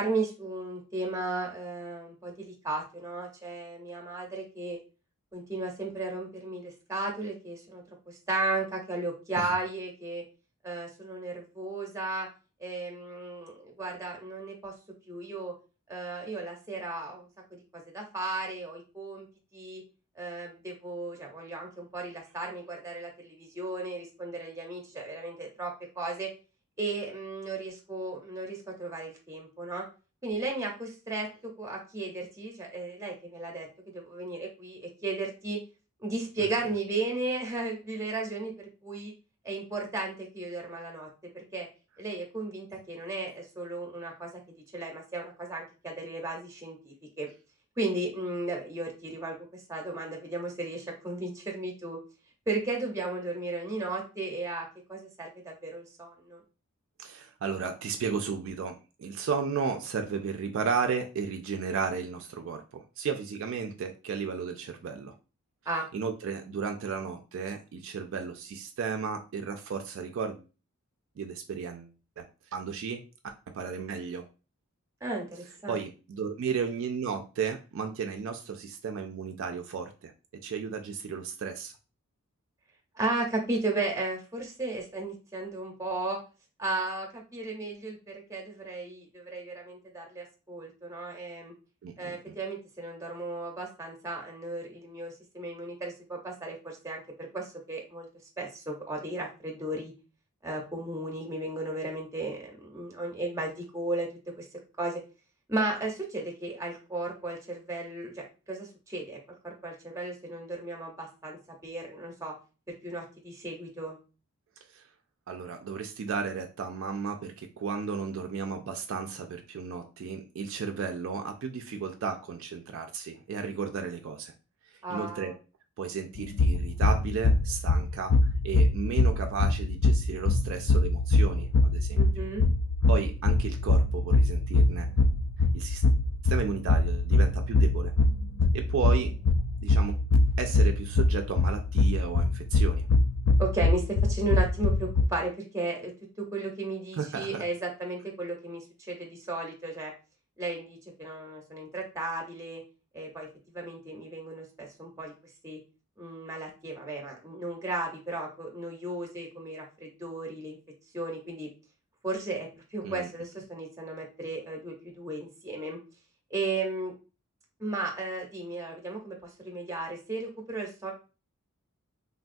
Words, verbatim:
Parlarmi su un tema, ehm, un po' delicato, no, c'è mia madre che continua sempre a rompermi le scatole, che sono troppo stanca, che ho le occhiaie, che, ehm, sono nervosa. Ehm, guarda, non ne posso più. Io ehm, io la sera ho un sacco di cose da fare, ho i compiti, ehm, devo cioè voglio anche un po' rilassarmi, guardare la televisione, rispondere agli amici, cioè veramente troppe cose e, mhmm, non riesco non riesco a trovare il tempo, no, quindi lei mi ha costretto co a chiederti cioè è lei che me l'ha detto che devo venire qui e chiederti di spiegarmi bene delle ragioni per cui è importante che io dorma la notte, perché lei è convinta che non è solo una cosa che dice lei, ma sia una cosa anche che ha delle basi scientifiche. Quindi, mhmm, vabbè, io ti rivolgo questa domanda, vediamo se riesci a convincermi tu. Perché dobbiamo dormire ogni notte e a che cosa serve davvero il sonno? Allora, ti spiego subito. Il sonno serve per riparare e rigenerare il nostro corpo, sia fisicamente che a livello del cervello. Ah, Inoltre, durante la notte il cervello sistema e rafforza ricordi ed esperienze, aiutandoci a imparare meglio. ah interessan Poi, dormire ogni notte mantiene il nostro sistema immunitario forte e ci aiuta a gestire lo stress. Ah, capito. Beh, ehm, forse sto iniziando un po' a capire meglio il perché dovrei dovrei veramente darle ascolto, no, ehm, Mm, ehm, mm, mm. effettivamente se non dormo abbastanza, ehm, non il mio sistema immunitario si può abbassare, forse è anche per questo che molto spesso ho dei raffreddori, ehm, comuni, mi vengono veramente, mhmm, ogn e il mal di gola e tutte queste cose. Ma, ehm, succede che al corpo, al cervel cioè cosa succede, ecco, al corpo e al cervello se non dormiamo abbastanza per, non so, per più notti di seguito? Allora, dovresti dare retta a mamma perché quando non dormiamo abbastanza per più notti, il cervello ha più difficoltà a concentrarsi e a ricordare le cose. Ah, Inoltre, puoi sentirti irritabile, stanca e meno capace di gestire lo stress o le emozioni, ad esempio. mh-mh. Poi anche il corpo può risentirne. Il sistema immunitario diventa più debole e puoi, diciamo, essere più soggetto a malattie o a infezioni. Okay, mi stai facendo un attimo preoccupare perché, ehm, tutto quello che mi dici è esattamente quello che mi succede di solito, cioè lei dice che non sono intrattabile e poi effettivamente mi vengono spesso un po' di queste, mhmm, malattie, vabbè, ma non gravi, però ecco noiose come i raffreddori, le infezioni, quindi forse è proprio questo. Mh. Adesso sto iniziando a mettere, ehm, due più due insieme. Ehm, ma, ehm, dimmi, allora vediamo come posso rimediare. Se recupero il sonno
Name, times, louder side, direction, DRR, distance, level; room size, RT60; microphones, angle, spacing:
voice 1, 0.0-4.8 5.3-10.2 10.6-12.3 12.6-14.7 15.1-15.5 15.9-19.3 19.5-19.8 20.2-26.3 26.8-29.8 30.2-31.3 31.6-35.6 36.0-39.1 39.4-41.1 41.3-41.7 42.0-44.4 44.7-47.3 47.8-52.0 52.5-56.4 65.7-65.9 75.0-75.8 83.0-86.2 86.6-91.5 92.0-98.1 98.4-99.9 100.4-104.1 104.4-104.5 104.8-105.0 105.5-112.3 112.8-114.0 124.8-125.3 131.9-132.5 143.4-145.9 146.2-149.9 150.4-152.6 152.9-155.1 155.4-155.6 156.0-160.6 160.9-161.5 162.0-165.8 166.3-166.9 167.6-170.9, right 2 dB, 15° right, 0 dB, 0.6 m, -35 dB
voice 2, 57.0-65.1 65.9-70.5 71.2-72.3 72.5-73.0 73.5-74.3 75.7-80.1 80.4-81.7 91.8-92.4 114.7-114.8 115.3-124.3 124.9-125.3 125.8-128.1 128.4-132.0 132.9-134.9 135.5-135.8 136.2-137.9 138.5-139.1 139.6-140.0 140.4-142.9 147.0-147.4 162.8-163.1, right 6 dB, 60° right, 5 dB, 0.3 m, -34 dB
sound 1, 126.2-145.0, left 2 dB, 60° left, 0.3 m, -24 dB
3.4 x 2.3 x 2.5 m, 0.33 s
head